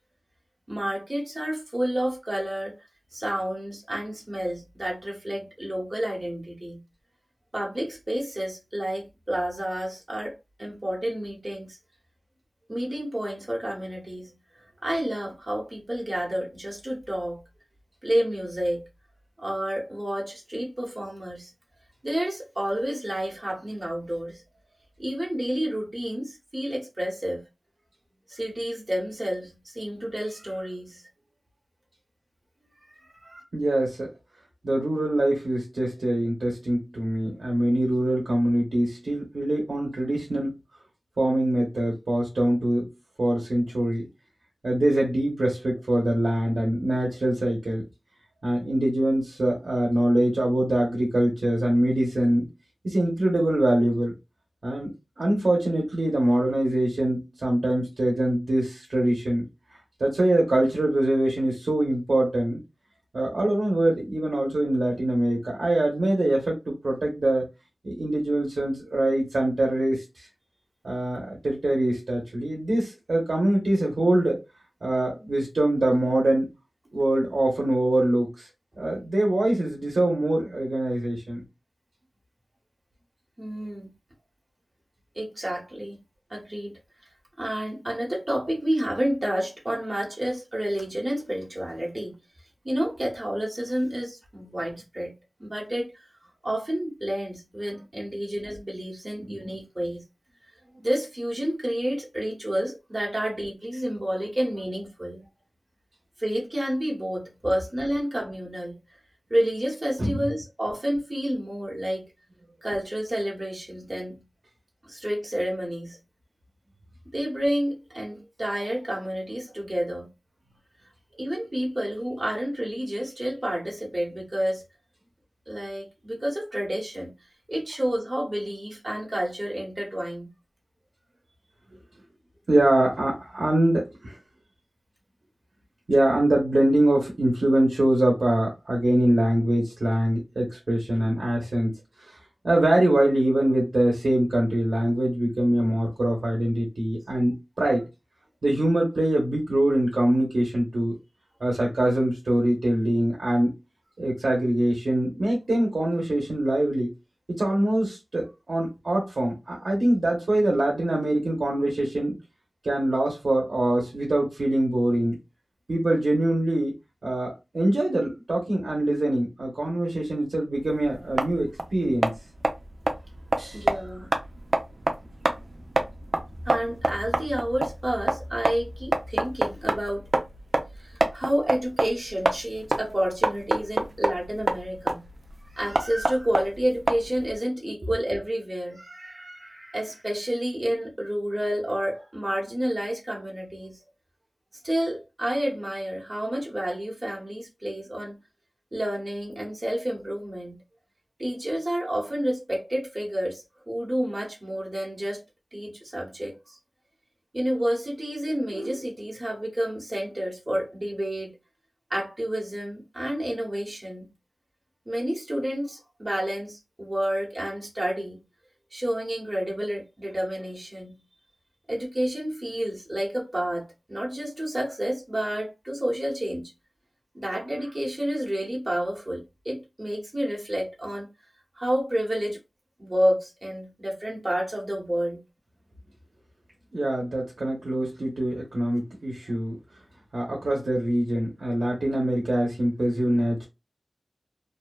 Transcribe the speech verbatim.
Markets are full of color, sounds, and smells that reflect local identity. Public spaces like plazas are important meetings, meeting points for communities. I love how people gather just to talk, play music, or watch street performers. There's always life happening outdoors. Even daily routines feel expressive. Cities themselves seem to tell stories. Yes, the rural life is just uh, interesting to me. And many rural communities still rely on traditional farming method passed down to for century. Uh, there's a deep respect for the land and natural cycle. And indigenous uh, uh, knowledge about the agriculture and medicine is incredible valuable. And unfortunately, the modernization sometimes threatens this tradition. That's why the cultural preservation is so important uh, all around the world, even also in Latin America. I admire the effort to protect the individuals' rights and terrorist uh, territories. Actually, these uh, communities hold uh, wisdom the modern world often overlooks. Uh, their voices deserve more recognition. Hmm, exactly. Agreed. And another topic we haven't touched on much is religion and spirituality. You know, Catholicism is widespread, but it often blends with indigenous beliefs in unique ways. This fusion creates rituals that are deeply symbolic and meaningful. Faith can be both personal and communal. Religious festivals often feel more like cultural celebrations than strict ceremonies. They bring entire communities together. Even people who aren't religious still participate because like because of tradition. It shows how belief and culture intertwine. Yeah, uh, and yeah, and that blending of influence shows up uh, again in language, slang, expression, and accents. Uh, very widely, even with the same country, language become a marker of identity and pride. The humor play a big role in communication too. Uh, sarcasm, storytelling, and exaggeration make them conversation lively. It's almost uh, on art form. I I think that's why the Latin American conversation can last for hours without feeling boring. People genuinely uh, enjoy the talking and listening. A conversation itself become a, a new experience. Yeah. And as the hours pass, I keep thinking about how education shapes opportunities in Latin America. Access to quality education isn't equal everywhere, especially in rural or marginalized communities. Still, I admire how much value families place on learning and self improvement. Teachers are often respected figures who do much more than just teach subjects. Universities in major cities have become centers for debate, activism, and innovation. Many students balance work and study, showing incredible determination. Education feels like a path, not just to success, but to social change. That dedication is really powerful. It makes me reflect on how privilege works in different parts of the world. Yeah, that's connect closely to economic issue uh, across the region. Uh, Latin America has impressive nat-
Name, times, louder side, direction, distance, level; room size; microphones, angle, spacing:
voice 1, 0.7-2.8 3.1-6.8 7.5-10.3 10.6-11.8 12.7-14.3 14.8-17.4 18.0-18.9 19.4-21.5 22.0-24.4 25.0-27.4 28.3-31.0 32.9-33.4 83.4-83.9 85.1-86.0 86.3-86.8 87.4-92.1 92.6-95.1 95.4-96.0 96.4-100.0 100.8-105.2 106.2-108.8 109.3-112.1 112.6-114.2 114.8-116.0 117.1-120.1 121.2-124.6 125.5-127.1 127.5-130.3 173.5-174.1 176.4-180.1 180.8-185.0 185.5-193.8 194.6-198.2 198.7-200.6 201.2-205.2 205.5-206.6 207.3-211.3 211.9-214.1 214.9-218.2 218.7-221.0 221.7-226.5 227.1-231.1 231.5-232.4 232.8-235.2, equal, 30° right, 1.0 m, -30 dB
voice 2, 33.5-34.1 34.6-40.5 41.2-42.9 43.2-44.1 44.6-47.8 48.4-52.5 52.8-54.1 54.6-59.4 60.0-62.6 63.1-67.5 67.8-70.3 70.8-74.4 74.8-76.5 76.9-78.5 78.8-81.4 99.3-99.5 110.0-110.2 132.5-134.2 135.9-141.7 142.0-142.2 142.4-147.9 148.4-151.0 151.4-153.5 154.0-156.9 157.3-162.2 162.6-165.2 165.7-166.7 167.0-172.1 173.4-173.7 236.7-239.6 240.1-243.4, right 1 dB, 90° right, 0.7 m, -24 dB
sound 1, 170.6-187.4, right 2 dB, 55° right, 0.4 m, -28 dB
2.6 x 2.2 x 2.2 m
wide cardioid pair, 55°, 0 cm